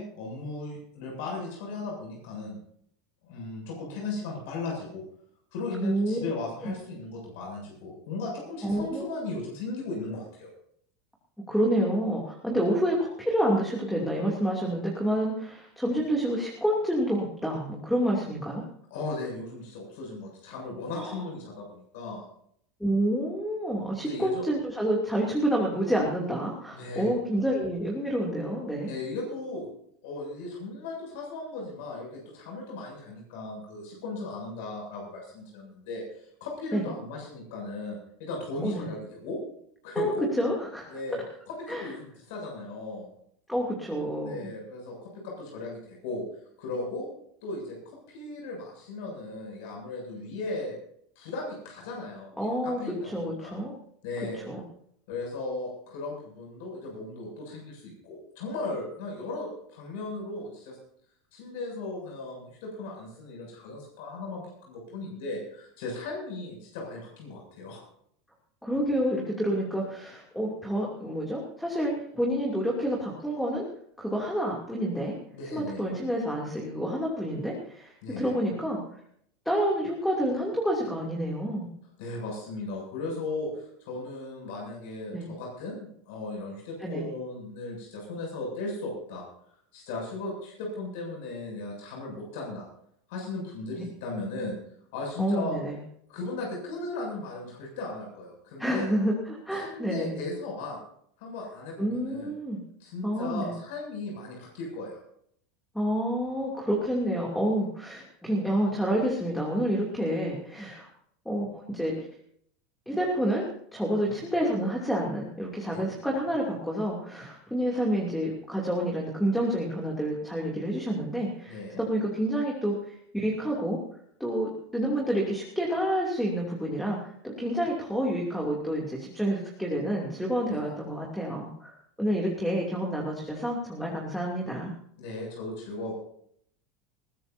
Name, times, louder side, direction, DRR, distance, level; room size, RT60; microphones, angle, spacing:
voice 1, 0.0-2.6 3.2-5.0 5.5-10.5 18.9-22.2 24.0-24.4 26.7-27.2 28.8-29.7 30.0-39.4 39.8-40.3 40.9-41.2 41.5-43.1 44.3-46.2 46.6-47.1 47.4-50.8 51.2-53.6 54.0-54.4 55.1-60.8 61.3-67.8 75.3-75.8 78.0-78.4 82.0-89.2 89.7-92.6 93.1-94.6 94.9-95.6 96.1-98.9 99.5-100.8 101.2-102.3 102.8-105.0 115.7-115.8 121.5-121.8 130.5-130.6 135.0-136.0, left 2 dB, 70° left, -1 dB, 7.2 m, -37 dB
voice 2, 5.8-6.2 6.6-6.7 8.6-9.0 11.5-18.6 20.9-21.2 22.8-28.9 36.7-36.8 38.6-38.9 39.9-40.9 41.7-41.9 43.5-44.4 52.4-53.7 54.5-54.6 68.6-73.6 74.0-75.1 75.5-78.8 79.4-81.7 85.1-85.3 86.8-87.1 93.8-93.9 95.2-95.8 98.6-100.1 101.8-102.6 103.0-103.5 105.7-110.9 111.2-112.1 112.9-113.4 113.7-123.8 124.2-131.7 132.0-134.7, equal, ahead, -2 dB, 2.8 m, -28 dB
21.0 x 15.5 x 2.8 m, 0.67 s
supercardioid pair, 150°, 0 cm